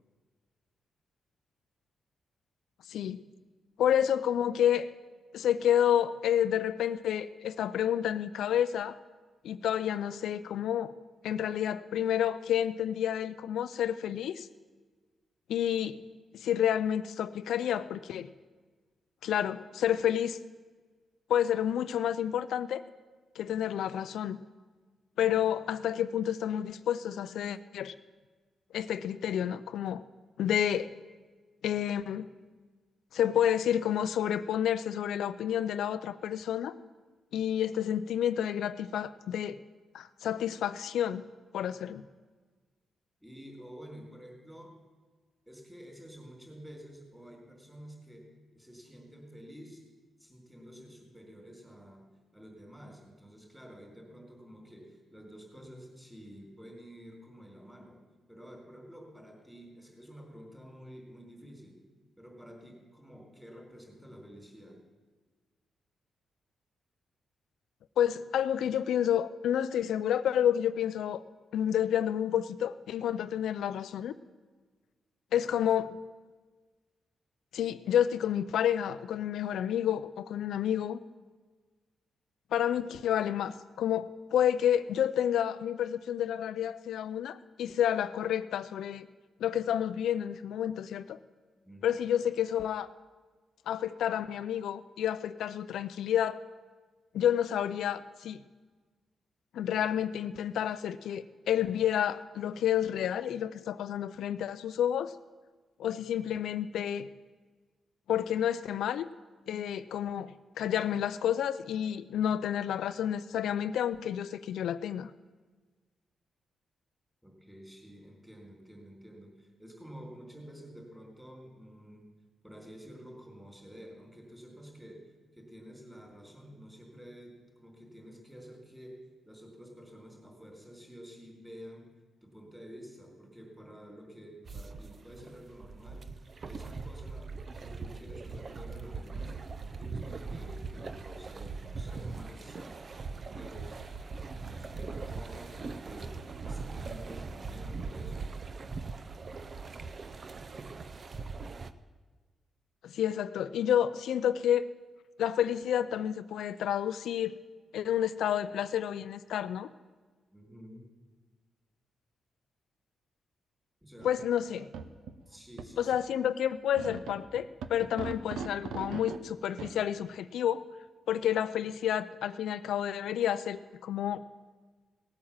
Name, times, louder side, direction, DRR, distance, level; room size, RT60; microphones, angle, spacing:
voice 1, 2.9-3.2 3.8-4.9 5.3-9.0 9.4-10.9 11.2-14.5 15.5-16.0 16.3-18.3 19.2-20.4 21.3-22.8 23.4-24.4 25.2-27.9 28.7-30.0 30.4-30.9 31.6-32.3 33.1-36.8 37.3-39.6 39.9-41.2 41.5-42.0 68.0-71.2 71.5-74.1 75.3-76.0 77.5-81.0 82.5-89.1 89.4-91.2 91.8-92.9 93.7-96.4 97.1-98.4 99.5-105.1 105.8-107.1 108.1-109.1 109.5-110.3 110.6-115.1 152.8-154.7 155.2-157.4 157.7-159.7 164.0-164.7 165.8-170.6 171.1-174.2, left 10 dB, 90° left, 12 dB, 0.4 m, -30 dB
voice 2, 43.2-44.8 45.5-49.8 50.2-52.0 52.3-58.0 58.3-61.8 62.2-64.8 91.6-92.0 117.2-122.1 122.4-125.0 125.3-129.0 129.3-131.9 132.2-136.1 136.4-137.3 137.6-142.8 143.3-143.7 144.4-148.3 160.3-160.9 163.8-164.2 165.3-165.9, equal, 5° right, 0 dB, 4.2 m, -50 dB
sound 1, 134.5-151.7, right 4 dB, 40° right, 0.6 m, -41 dB
sound 2, 164.0-164.3 164.6-165.2 165.6-165.7 165.9-166.0 166.8-169.2 169.6-169.7, right 6 dB, 90° right, 0.8 m, -39 dB
17.5 x 8.6 x 7.3 m, 1.4 s
cardioid pair, 115°, 0 cm